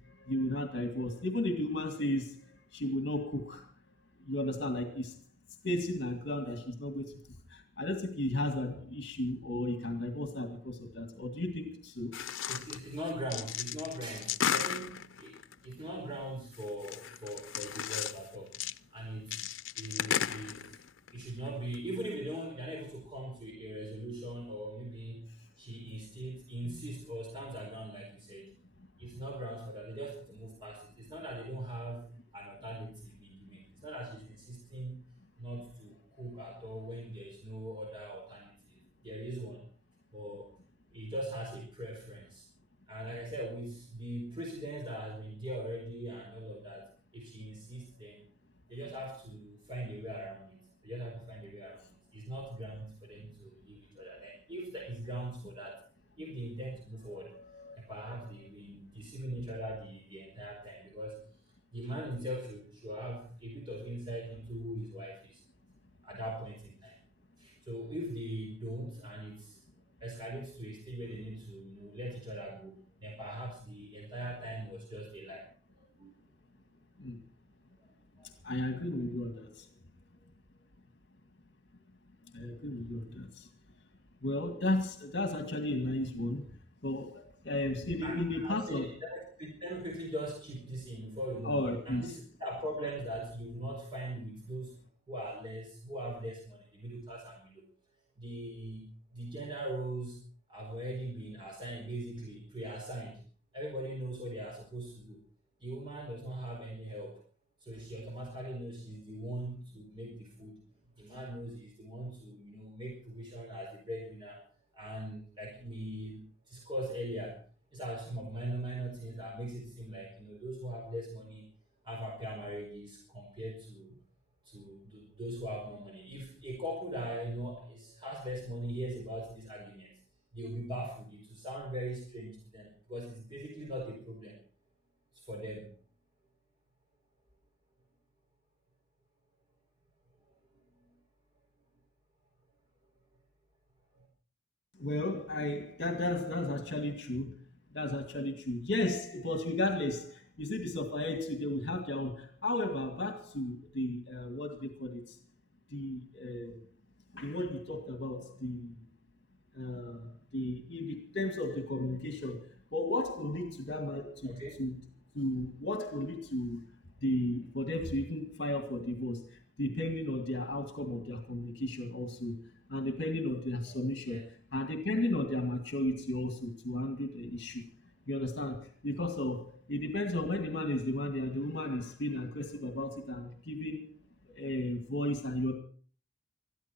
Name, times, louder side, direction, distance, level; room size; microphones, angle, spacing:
voice 1, 0.0-3.7 4.2-5.1 5.6-7.1 7.5-12.1 57.3-57.8 77.0-77.2 78.4-79.7 82.3-83.5 84.2-86.5 86.8-88.9 91.4-92.1 144.8-147.3 147.7-155.2 155.7-156.6 157.1-158.8 159.5-162.4 162.7-164.8 165.1-166.6 167.0-169.2 169.6-172.4 172.7-174.2 174.5-177.6 178.1-183.9 184.3-185.5, left 1 dB, 60° left, 2.1 m, -34 dB
sound 1, 12.1-12.8 13.1-15.5 16.5-18.3 18.5-18.8 19.3-21.1 21.5-21.6 21.7-21.8, left 9 dB, 90° left, 0.6 m, -35 dB
voice 2, 12.5-15.4 15.6-18.5 18.9-19.4 19.7-20.8 21.1-25.3 25.6-28.5 29.0-32.1 32.3-35.0 35.4-38.8 39.0-39.6 40.1-40.5 40.9-42.5 42.9-46.9 47.1-48.2 48.7-55.8 56.2-57.4 57.7-61.2 61.7-65.4 66.0-67.0 67.4-69.6 70.0-75.4 75.7-76.2 78.2-78.6 88.0-94.8 95.1-97.6 98.2-98.9 99.1-100.2 100.5-103.2 103.5-105.2 105.6-107.2 107.6-110.6 111.0-114.4 114.7-117.4 117.7-121.4 121.8-123.9 124.4-129.9 130.3-134.4 135.1-135.8 140.5-141.0 143.9-144.1 164.2-164.5 173.6-173.8 174.0-174.2, right 1 dB, 25° right, 4.5 m, -41 dB
21.5 x 13.5 x 4.5 m
head